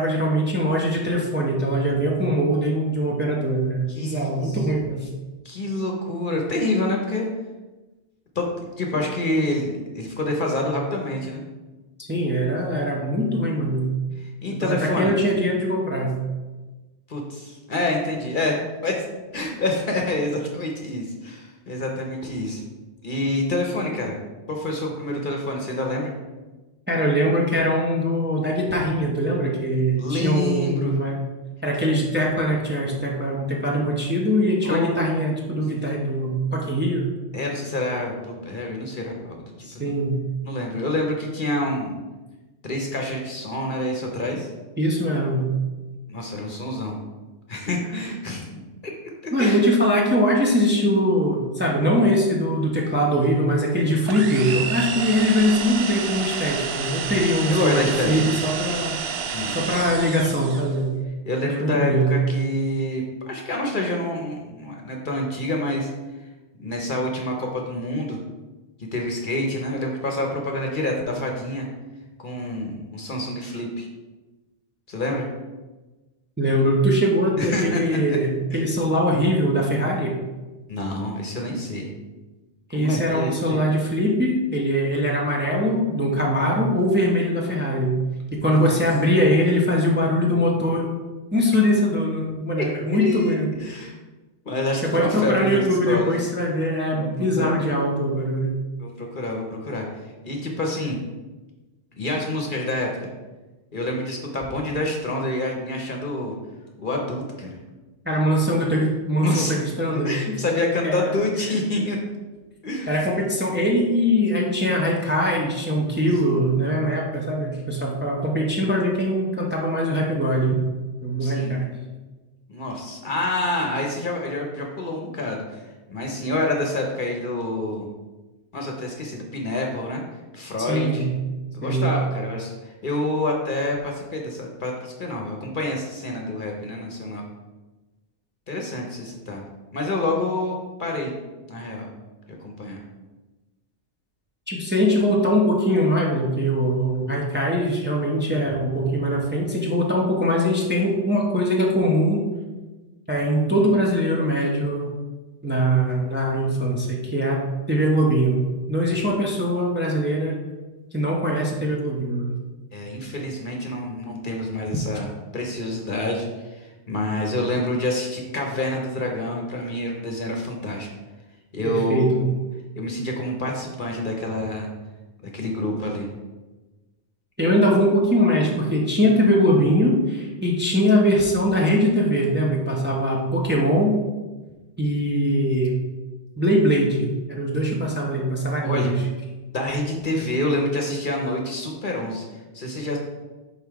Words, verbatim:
geralmente em loja de telefone, então ela já vinha com um modem de uma operadora, cara. Que, Bizarro, muito ruim, cara. que loucura. Terrível, né? Porque, to- tipo, acho que ele ficou defasado rapidamente, né? Sim, era, era muito ruim, mano. E Mas pra quem telefone? não tinha dinheiro de comprar. Putz. É, entendi. É, mas é exatamente isso. Exatamente isso. E telefone, cara? Qual foi o seu primeiro telefone? Você ainda lembra? Cara, eu lembro que era um do, da guitarrinha, tu lembra? Que tinha um, Lembro. uma, era aquele de tecla, né? Que tinha as teclas, um teclado embutido e tinha uma guitarrinha, tipo, do guitarra do Rock in Rio. É, não sei se era Blueberry, não sei, era algo do tipo, não, Sim, não lembro. Eu lembro que tinha um, três caixas de som, né? Era isso atrás. isso mesmo. Nossa, era um sonzão. Mano, eu vou te falar que eu acho esse estilo, sabe, não esse do, do teclado horrível, mas aquele de flip, eu acho que ele rejuvenesce muito bem como estética. Eu teria um É celular verdade, de flip velho. só pra, só pra ligação, sabe? Eu Acho lembro da muito época maneiro. que. Acho que a nostalgia não, não é tão antiga, mas nessa última Copa do Mundo, que teve skate, né? Eu lembro que passava propaganda direta da fadinha com um Samsung Flip. Você lembra? Lembro, tu chegou a ter aquele, aquele celular horrível da Ferrari? Não, esse eu nem sei. Como é Esse que era é um esse? celular de flip, ele, ele era amarelo, do Camaro, ou vermelho da Ferrari. E quando você abria ele, ele fazia o barulho do motor ensurdecedor. Mano, era muito ruim. Mas acho Você que foi pode uma procurar febre no nas YouTube depois, escolas. você vai ver, é bizarro de alto o barulho. Vou procurar, vou procurar. E tipo assim, e as músicas da época? Eu lembro de escutar Bonde da Stronda e aí me achando o, o adulto, cara. Cara, a mansão que eu tô, mansão tá gostando. Sabia cantar É, tudinho. era competição. Ele e aí tinha Haikai, tinha um Quilo, né? Na época, sabe? O pessoal ficava competindo pra ver quem cantava mais o Rap God. O Sim. Haikai. Nossa. Ah, aí você já, já, já pulou um bocado. Mas sim, eu era dessa época aí do. Nossa, eu até esqueci, do Pineapple, né? Do Freud. Sim, Eu gostava, sim. cara. Eu eu até participei dessa. Participei não, eu acompanhei essa cena do rap, né? Nacional. Interessante você citar. Mas eu logo parei, na real, de acompanhar. Tipo, se a gente voltar um pouquinho mais, porque o Haikai realmente é um pouquinho mais na frente, se a gente voltar um pouco mais, a gente tem uma coisa que é comum é, em todo brasileiro médio na, na infância, que é a T V Globinho. Não existe uma pessoa brasileira que não conhece a T V Globinho. É, infelizmente não, não temos mais essa preciosidade, mas eu lembro de assistir Caverna do Dragão, e pra mim o desenho era fantástico. Perfeito, Eu, mano. eu me sentia como um participante daquela, daquele grupo ali. Eu ainda vou um pouquinho mais, porque tinha T V Globinho e tinha a versão da Rede T V, lembra que passava Pokémon e Beyblade. Eram os dois que passavam ali, passava Olha, animes. da Rede T V eu lembro de assistir à noite Super onze. Não sei se você já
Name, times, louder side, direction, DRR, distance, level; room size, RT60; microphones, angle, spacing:
voice 1, 0.0-5.1 12.1-13.9 14.5-16.2 26.9-31.2 31.6-37.1 39.6-40.2 44.8-45.5 49.3-58.9 59.5-60.9 61.6-62.1 76.4-80.2 82.7-88.0 88.3-90.8 91.3-93.5 94.8-98.5 108.0-110.1 110.8-111.1 112.9-120.6 121.0-121.7 130.6-131.2 131.6-131.9 144.5-152.2 153.1-154.9 155.4-157.4 157.7-160.4 160.9-162.4 171.6-172.3 177.4-184.0 184.8-185.8 186.4-189.0, equal, 10° right, -2 dB, 0.8 m, -22 dB
voice 2, 3.9-4.6 5.4-7.3 8.3-11.4 14.2-15.1 17.1-19.0 19.3-22.6 23.0-24.2 24.5-26.1 30.0-31.0 34.6-35.0 37.3-39.9 40.4-41.9 42.6-44.5 46.1-47.0 47.5-48.4 48.8-49.6 57.5-58.2 59.3-59.7 61.2-65.9 66.6-68.2 68.9-71.7 72.2-73.9 74.9-75.3 77.4-78.2 78.5-78.6 80.7-81.9 82.7-83.6 88.5-88.7 92.6-92.7 92.9-94.0 94.5-96.2 96.9-97.6 98.8-99.9 100.2-101.0 101.9-103.1 103.7-106.3 106.8-107.6 109.2-109.6 109.9-112.0 112.6-112.9 116.3-116.8 121.2-121.6 122.5-127.9 128.5-130.0 130.3-131.1 131.5-137.2 138.5-139.4 139.7-141.1 141.5-141.9 142.3-142.8 162.7-170.9 171.5-172.1 172.8-174.7 175.2-176.1 188.6-188.9 189.5-192.2 192.5-193.0, left 1 dB, 50° left, 1 dB, 1.0 m, -27 dB
sound 1, 54.1-60.8, right 7 dB, 65° right, 0.7 m, -29 dB
5.6 x 4.0 x 4.7 m, 1.2 s
omnidirectional pair, 1.2 m